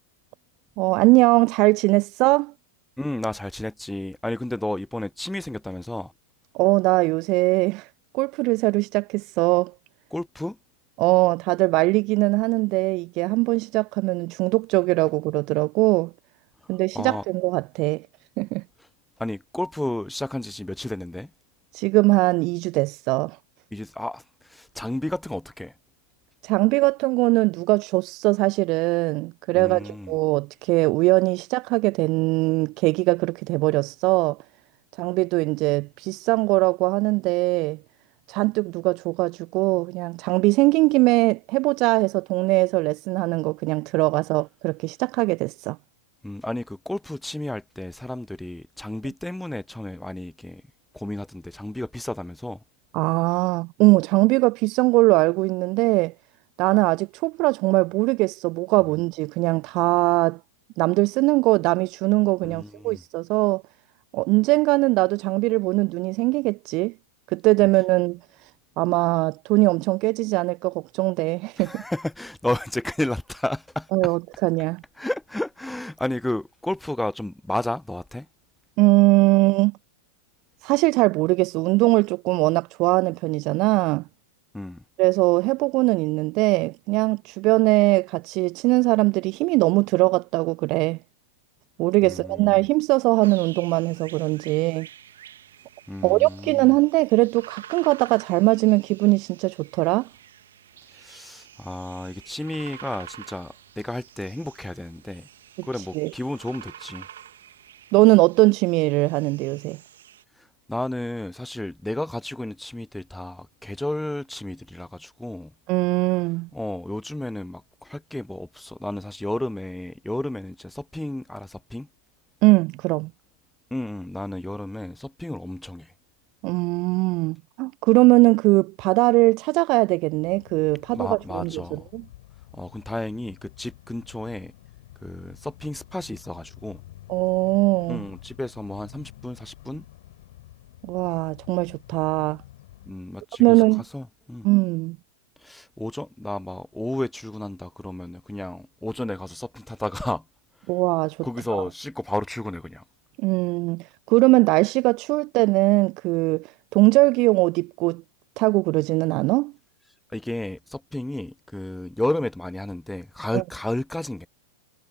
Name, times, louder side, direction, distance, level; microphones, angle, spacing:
voice 1, 0.8-2.5 6.5-7.9 8.1-9.7 11.0-16.1 16.7-18.0 18.4-18.6 21.7-23.4 26.4-34.4 35.0-37.8 38.3-45.8 52.9-56.1 56.6-60.4 60.8-63.6 64.1-66.9 67.3-68.2 68.8-71.8 73.9-74.8 78.8-79.8 80.6-84.0 85.0-91.0 91.8-94.9 96.0-100.1 105.6-105.7 105.9-106.1 107.9-109.8 115.7-116.5 122.4-123.1 126.4-132.0 137.1-138.0 140.8-142.4 143.4-143.8 144.4-145.0 150.7-151.3 151.5-151.6 153.2-156.5 156.7-158.0 158.4-159.5 163.3-163.4, right 23 dB, 40° right, 0.6 m, -21 dB
voice 2, 3.0-6.1 10.1-10.6 16.7-17.2 19.2-21.3 23.7-25.7 29.5-30.1 46.2-50.6 50.9-52.6 62.4-63.0 71.6-73.9 75.0-78.3 84.5-84.8 92.0-92.6 95.9-96.7 100.9-105.3 105.6-107.1 110.4-115.5 116.5-121.9 123.7-125.9 130.9-131.9 132.5-134.5 135.0-136.8 137.9-139.9 142.9-143.6 143.9-144.5 145.4-150.2 151.2-152.8 160.1-164.3, left 1 dB, 5° left, 0.9 m, -32 dB
sound 1, 93.2-110.2, right 10 dB, 60° right, 2.2 m, -47 dB
sound 2, 130.1-142.9, left 15 dB, 55° left, 4.1 m, -48 dB
figure-of-eight pair, 95°, 0 cm